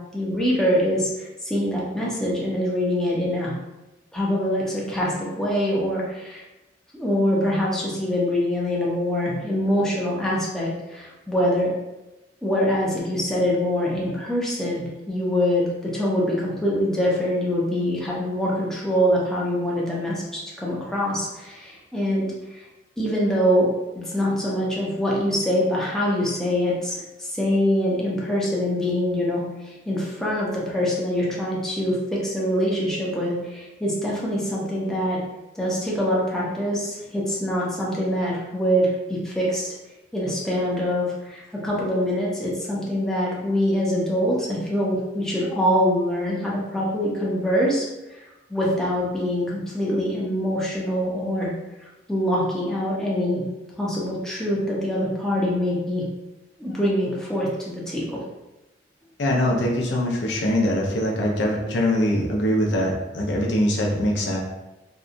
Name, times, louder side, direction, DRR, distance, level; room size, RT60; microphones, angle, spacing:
voice 1, 0.1-3.5 4.1-6.4 6.9-11.7 12.4-15.7 15.9-20.2 20.6-22.3 22.5-22.6 23.0-23.7 23.9-32.0 32.2-35.2 35.6-39.7 40.1-47.8 48.5-51.5 52.1-53.4 53.8-56.0 56.6-58.2, equal, 5° left, -6 dB, 0.5 m, -24 dB
voice 2, 59.2-64.4, left 1 dB, 75° left, -2 dB, 0.5 m, -22 dB
2.7 x 2.2 x 2.4 m, 1.0 s
head